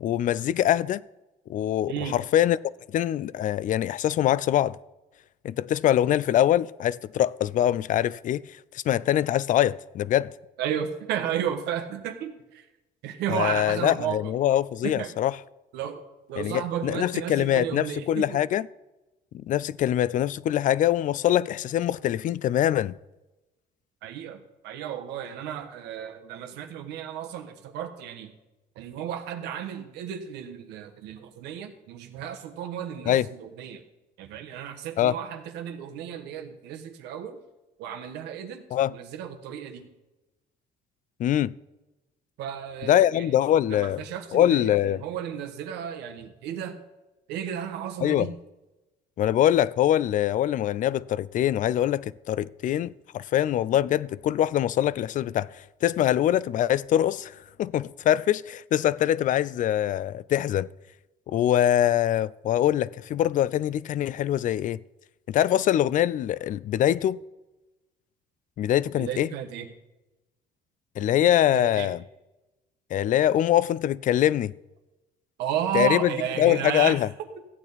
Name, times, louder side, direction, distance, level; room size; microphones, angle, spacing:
voice 1, 0.0-1.0 1.5-2.6 2.9-4.8 5.4-8.4 8.7-10.3 13.3-15.4 16.4-18.7 19.3-23.0 33.1-33.3 35.0-35.2 38.7-38.9 41.2-41.5 42.8-44.0 44.3-45.0 48.0-48.4 49.2-55.5 55.8-57.3 57.6-60.7 61.3-64.8 65.3-67.2 68.6-69.3 71.0-72.0 72.9-74.5 75.7-77.1, left 11 dB, 50° left, 0.4 m, -23 dB
voice 2, 1.9-2.2 10.6-12.4 13.0-14.3 14.8-15.1 15.7-16.0 16.3-18.4 24.0-24.4 24.6-28.3 28.8-33.8 34.2-37.4 37.8-39.9 42.4-43.2 43.7-46.8 47.3-48.3 69.0-69.7 71.5-71.9 75.4-77.0, right 9 dB, 90° right, 1.4 m, -33 dB
15.0 x 8.9 x 4.1 m
cardioid pair, 110°, 17 cm